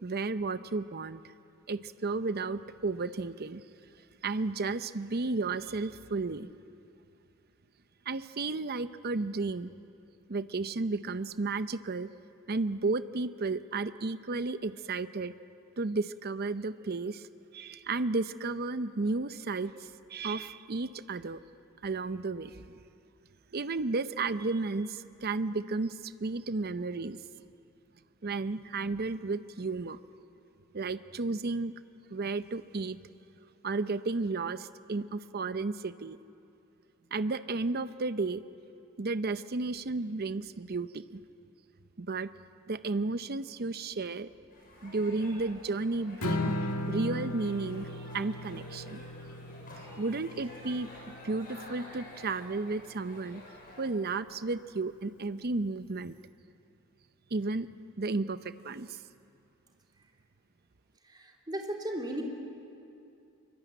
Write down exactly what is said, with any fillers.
Wear what you want, explore without overthinking, and just be yourself fully. I feel like a dream. Vacation becomes magical when both people are equally excited to discover the place and discover new sides of each other along the way. Even disagreements can become sweet memories when handled with humor, like choosing where to eat or getting lost in a foreign city. At the end of the day, the destination brings beauty, but the emotions you share during the journey bring real meaning and connection. Wouldn't it be beautiful to travel with someone who laughs with you in every movement, even the imperfect ones? That's such a meaning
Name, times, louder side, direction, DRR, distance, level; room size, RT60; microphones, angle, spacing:
voice 1, 0.0-1.2 1.7-3.6 4.2-6.5 8.1-9.7 10.3-12.1 12.5-15.3 15.8-17.3 17.5-21.4 21.8-22.7 23.5-27.2 28.2-30.0 30.7-31.7 32.1-33.0 33.6-36.2 37.1-38.4 39.0-41.2 42.0-42.3 42.7-44.3 44.8-46.5 46.8-49.0 50.0-50.9 51.2-53.4 53.8-56.1 57.3-57.7 58.0-59.0, right 3 dB, 45° right, 13 dB, 0.7 m, -33 dB
sound 1, 44.5-53.9, left 1 dB, 45° left, 7.3 m, -50 dB
Strum, 46.2-52.5, left 1 dB, 80° left, 1.8 m, -37 dB
voice 2, 61.1-62.2, right 1 dB, 20° right, 0 dB, 3.2 m, -36 dB
24.0 x 23.0 x 9.2 m, 2.6 s
head